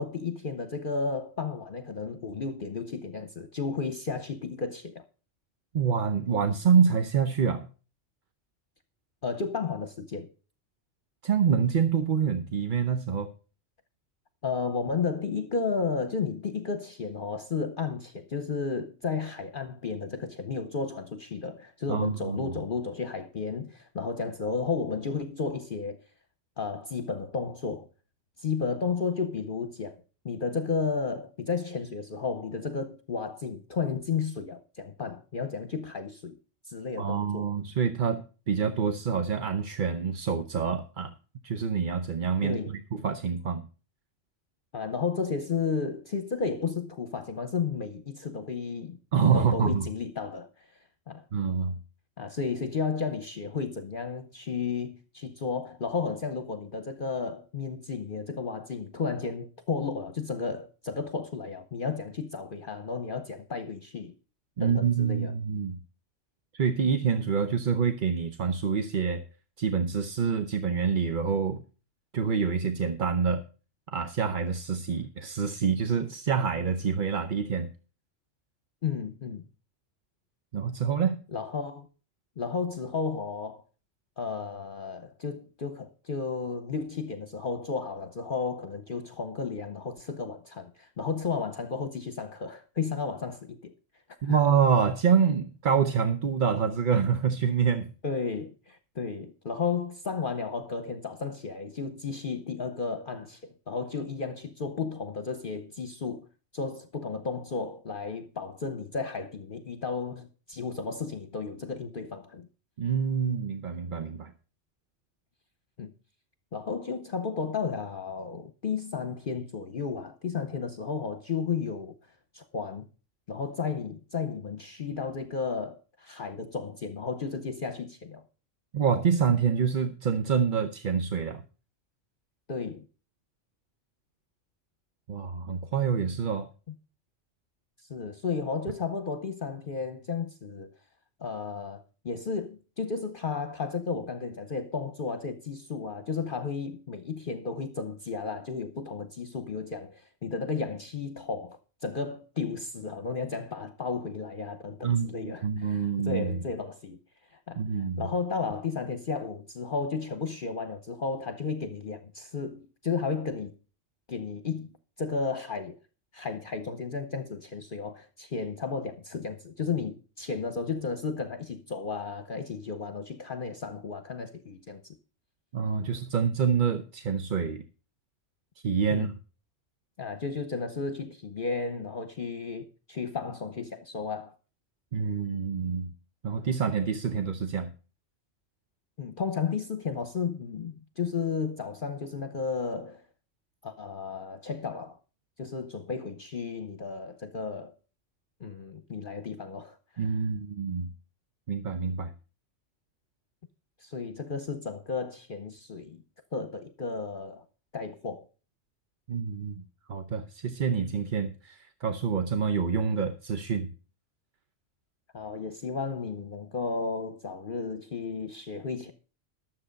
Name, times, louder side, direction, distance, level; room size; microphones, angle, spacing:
voice 1, 0.0-5.0 9.2-10.3 14.4-26.0 26.6-27.9 28.4-36.4 36.6-37.5 42.4-42.8 44.7-49.0 49.3-50.7 51.1-51.2 52.2-64.1 64.6-65.3 78.8-79.4 81.3-81.9 82.4-83.6 84.2-93.7 94.2-94.4 98.0-106.3 106.5-112.5 115.8-115.9 116.5-121.9 122.3-122.9 123.3-128.2 132.5-132.8 137.9-140.7 141.2-157.0 157.5-157.6 158.0-163.5 164.1-164.7 165.0-165.7 166.1-174.9 178.9-179.1 180.0-184.3 189.0-193.0 193.6-195.0 195.4-197.7 198.4-200.2 203.8-206.0 206.3-207.4 207.7-208.2 215.1-218.9, left 5 dB, 50° left, 1.0 m, -33 dB
voice 2, 5.7-7.7 11.2-13.3 21.9-22.4 37.0-41.1 41.4-43.7 49.1-49.9 51.3-51.8 64.6-65.8 66.5-69.2 69.6-71.6 72.1-73.4 73.9-77.7 80.5-81.2 94.2-97.9 112.8-114.3 128.7-131.4 135.1-136.5 154.8-156.4 157.6-158.1 175.5-177.6 178.6-179.1 184.9-185.9 186.2-187.7 200.0-200.9 201.5-202.1 209.1-209.6 209.9-213.7, right 6 dB, 45° right, 0.9 m, -26 dB
12.5 x 7.5 x 5.2 m
omnidirectional pair, 1.2 m